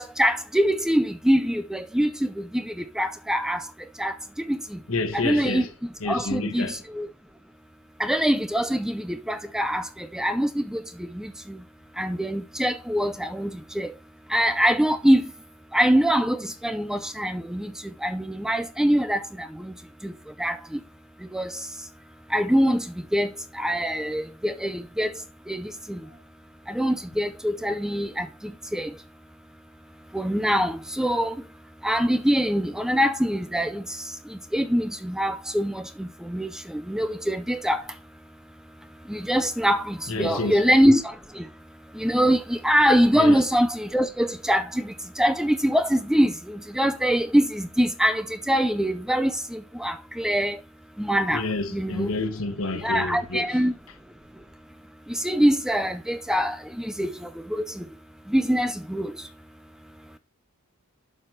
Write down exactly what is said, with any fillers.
ChatGPT will give you, but YouTube will give you the practical aspect. ChatGPT, Yes, I don't know yes, if yes, it yes. also You can. gives you I don't know if it also give you the practical aspect, but I mostly go to the YouTube and then check what I want to check. And I don't if I know I'm going to spend much time on YouTube, I minimize any other thing I'm going to do for that day because I don't want to be get uh, get uh, get uh, this thing. I don't want to get totally addicted for now. So and again another thing is that it's it's aid me to have so much information. You know, with your data, you just snap it. Yes, You're you're yes. learning something. You know, you, ah, you don't know Yes. something, you just go to Chat G P T. Chat G P T, what is this? It will just tell you this is this, and it will tell you in a very simple and clear manner. Yes. You In know, very simple and clear yeah, way. and Yes. then you see this uh, data usage of the whole thing, business growth.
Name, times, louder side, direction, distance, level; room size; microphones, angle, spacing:
voice 1, 0.0-2.3 2.5-2.6 3.0-3.6 4.0-4.1 4.5-4.6 5.1-5.6 6.1-7.1 8.0-9.8 10.1-10.8 11.2-11.3 12.0-13.5 13.8-13.9 14.3-15.3 15.7-16.4 16.6-17.7 18.0-19.2 20.0-20.1 20.4-20.6 21.3-21.5 22.3-22.9 23.1-23.3 23.5-25.1 25.5-25.7 26.7-28.3 28.7-28.9 30.1-31.3 31.8-33.8 34.5-37.8 39.1-41.1 42.0-44.8 45.2-50.6 51.0-51.4 51.7-52.1 52.8-53.7 55.2-57.1 57.5-57.6 58.3-59.1, equal, 5° right, 0.4 m, -23 dB
voice 2, 4.9-5.7 6.0-6.8 40.1-40.6 43.1-43.4 51.3-53.6, left 3 dB, 65° left, 1.3 m, -29 dB
7.4 x 4.9 x 4.4 m
head